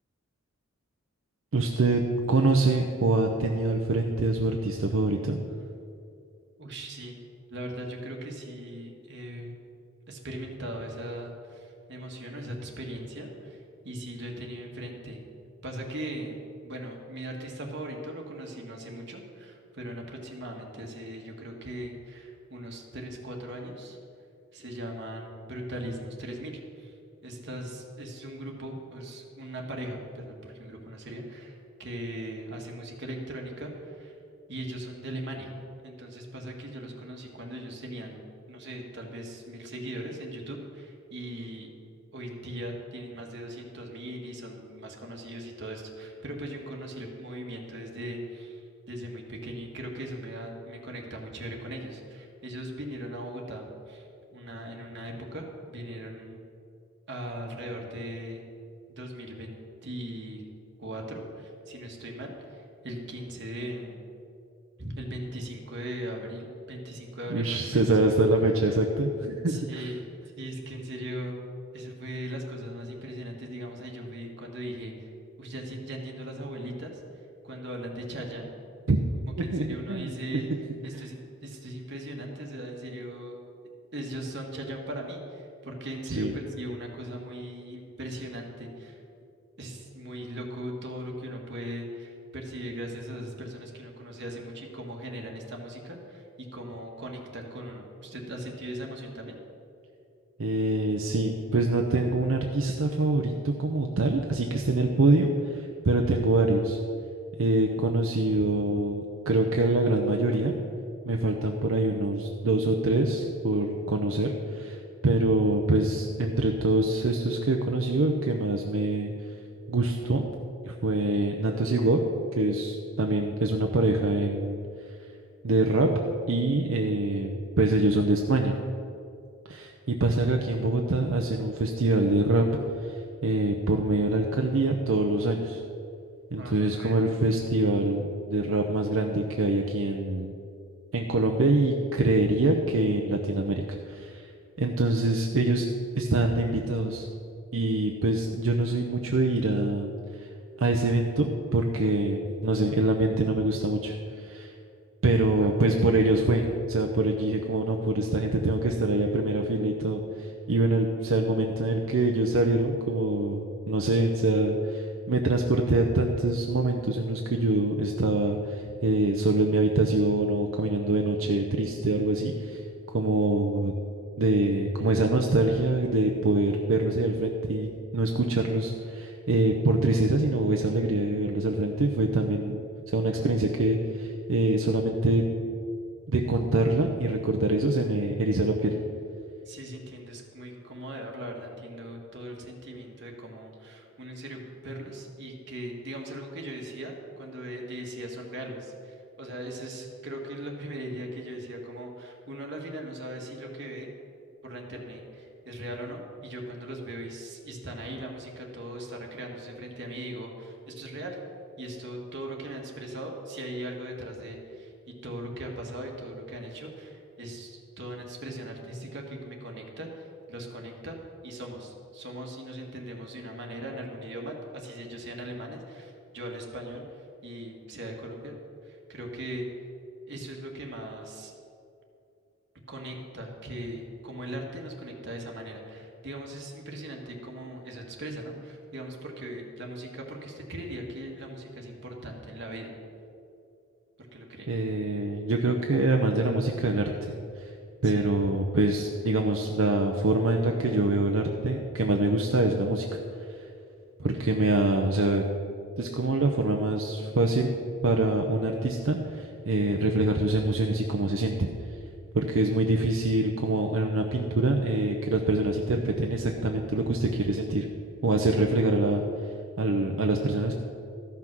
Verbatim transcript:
¿Usted conoce o ha tenido al frente a su artista favorito? Uy, sí, la verdad yo creo que sí he experimentado esa emoción o esa experiencia y sí lo he tenido enfrente. Pasa que, bueno, mi artista favorito lo conocí no hace mucho, fueron aproximadamente hace yo creo que unos tres cuatro años. Se llaman Brutalismos tres mil. Estas es un grupo, es una pareja, perdón, porque un grupo no sería, que hace música electrónica y ellos son de Alemania. Entonces pasa que yo los conocí cuando ellos tenían, no sé, tal vez mil seguidores en YouTube y hoy en día tienen más de doscientos mil y son más conocidos y todo esto. Pero pues yo conocí el movimiento desde, desde muy pequeño y creo que eso me, da- me conecta muy chévere con ellos. Ellos vinieron a Bogotá una, en una época, vinieron alrededor de dos mil veinticuatro, si no estoy mal, el quince de el veinticinco de abril, veinticinco de Uy, abril más o ¿se menos. sabe hasta la fecha exacta? Sí, sí, es que en serio, eso fue las cosas más impresionantes, digamos, ahí yo fui cuando dije, uy, ya, sí- ya entiendo las abuelitas cuando hablan de Chayanne, como que en serio uno dice, esto es, esto es impresionante, o sea, en serio, ellos son Chayanne para mí, porque en serio Sí, percibo una cosa muy impresionante, es muy loco todo lo que uno puede percibir gracias a esas personas que uno conoce hace mucho y cómo generan esta música y cómo conecta con uno. ¿Usted ha sentido esa emoción también? eh, sí, pues no tengo un artista favorito como tal, así que esté en el podio, pero tengo varios. He conocido, creo que a la gran mayoría, me faltan por ahí unos dos o tres por conocer, pero pues entre todos estos que he conocido, el que más me gustó fue Natos y God, que es también es una pareja en, de rap y eh, pues ellos son de España. Y pasa que aquí en Bogotá hacen un festival de rap eh, por medio de la alcaldía todos los años. Ah, Entonces es como el re. festival de rap más grande que hay aquí en, en Colombia y creería que en Latinoamérica. Entonces ellos estaban de invitados y pues yo no soy mucho de ir a, a ese evento porque, no sé, el ambiente no me gusta mucho. Pero pues por ellos fue, o sea, por ellos dije como no, por esta gente tengo que estar ahí a primera fila y todo. Y bueno, el- o sea, el momento en el que ellos salieron, como, no sé, o sea, me transporté a tantos momentos en los que yo estaba eh, solo en mi habitación o caminando de noche triste o algo así, como de, como esa nostalgia de poder verlos ahí al frente y no escucharlos eh, por tristeza, sino esa alegría de verlos al frente, fue también, o sea, una experiencia que eh, solamente de contarla y recordar eso se me eriza la piel. Sí, sí, entiendo, es muy conmovedor, la verdad, entiendo todo el sentimiento de cómo uno en serio verlos y que, digamos, algo que yo decía cuando de- decía son reales. O sea, eso es, creo que es la primera idea que yo decía, como uno al final no sabe si lo que ve por la internet es real o no, y yo cuando los veo y, s- y están ahí, la música, todo está recreándose frente a mí, digo, esto es real, y esto, todo lo que me han expresado, si hay algo detrás de, y todo lo que ha pasado y todo lo que han hecho es toda una expresión artística que me conecta, los conecta y somos. Somos y nos entendemos de una manera en algún idioma, así si ellos sean alemanes, yo al español y sea de Colombia. Creo que eso es lo que más conecta, que como el arte nos conecta de esa manera. Digamos, es impresionante cómo eso expresa, ¿no? Digamos, porque la música, porque usted creería que la música es importante en la vida, porque lo cree. Eh, yo creo que además de la música, el arte, Sí, pero pues digamos, la forma en la que yo veo el arte que más me gusta es la música, porque me da, o sea, es como la forma más fácil para un artista eh, reflejar sus emociones y cómo se siente. Porque es muy difícil, como en una pintura, eh, que las personas interpreten exactamente lo que usted quiere sentir o hacer reflejar a, la- al- a las personas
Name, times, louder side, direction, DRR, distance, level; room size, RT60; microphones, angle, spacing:
voice 1, 1.5-5.4 67.3-69.9 78.9-79.0 79.4-80.5 80.9-81.0 86.1-86.3 100.4-106.8 107.4-110.6 111.1-114.8 115.0-119.1 119.7-120.2 120.7-122.0 122.3-124.6 125.4-125.9 126.3-128.6 129.5-132.5 132.8-135.6 136.3-140.3 140.9-144.2 144.6-145.7 145.9-147.1 147.5-150.3 150.6-154.5 155.0-172.6 172.9-173.7 174.2-182.6 182.9-185.2 186.1-188.7 244.5-247.5 247.8-253.0 254.0-255.2 255.8-257.5 257.8-261.5 262.1-267.7 268.0-269.0 269.6-270.5, right 2 dB, 80° right, 2 dB, 0.7 m, -25 dB
voice 2, 6.6-7.1 7.5-9.5 10.1-15.2 15.6-24.0 24.5-26.9 27.2-34.1 34.5-35.5 35.8-41.7 42.1-56.4 57.1-58.4 58.9-59.6 59.8-60.4 60.8-64.0 64.8-67.8 69.5-70.0 70.4-71.3 71.7-75.1 75.4-77.0 77.4-78.5 79.4-80.4 80.8-83.4 83.9-89.0 89.6-99.3 108.3-108.5 114.2-114.3 136.4-137.0 155.4-155.5 174.8-175.0 189.5-203.9 204.4-211.2 211.6-221.0 221.2-228.4 228.6-229.5 230.1-231.3 232.7-242.7 244.1-244.5 247.8-248.1 254.2-254.4, right 1 dB, 60° right, 1 dB, 1.5 m, -39 dB
13.5 x 5.8 x 6.1 m, 2.5 s
head